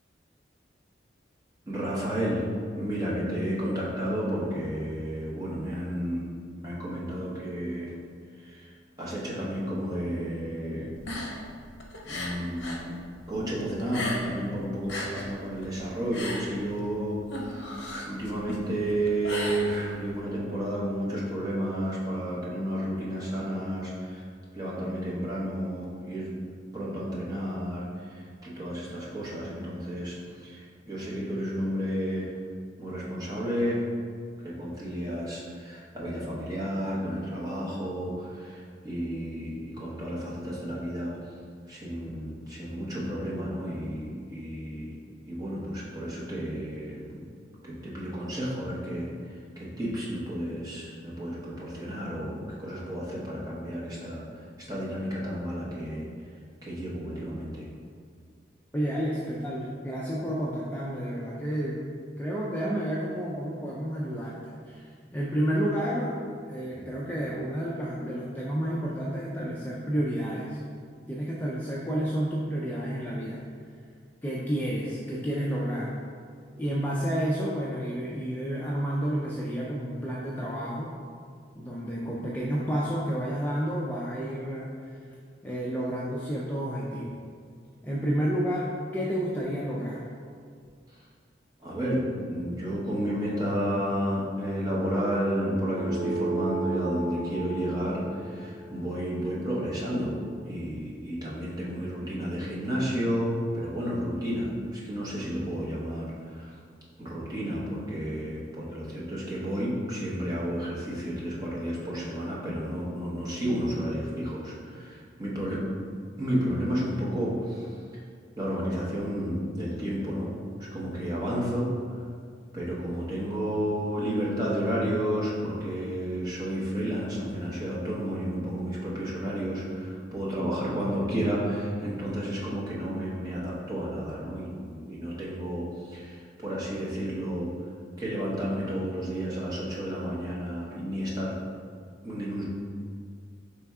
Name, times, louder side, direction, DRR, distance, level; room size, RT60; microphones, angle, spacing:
voice 1, 1.7-2.4 2.8-6.3 6.6-7.9 8.4-10.9 12.1-13.0 13.3-24.2 24.5-26.3 26.7-32.3 32.8-33.8 34.4-41.1 41.7-44.9 45.3-47.2 47.6-49.1 49.6-54.2 54.6-56.0 56.6-57.7 91.6-100.2 100.5-106.5 107.0-115.6 116.2-117.7 118.4-121.7 122.5-137.5 138.0-141.4 142.0-142.4, equal, 20° right, -7 dB, 0.9 m, -31 dB
sound 1, 10.9-12.9 13.2-14.5 14.8-20.2, left 1 dB, 80° left, 0.6 m, -36 dB
voice 2, 58.7-61.8 62.2-64.4 64.7-70.6 71.1-73.4 74.2-75.9 76.6-80.9 81.5-85.0 85.4-87.2 87.8-90.0, equal, 10° left, -6 dB, 0.3 m, -30 dB
sound 2, 95.7-100.5, right 2 dB, 55° right, 0.5 m, -35 dB
4.4 x 3.3 x 3.5 m, 2.1 s
head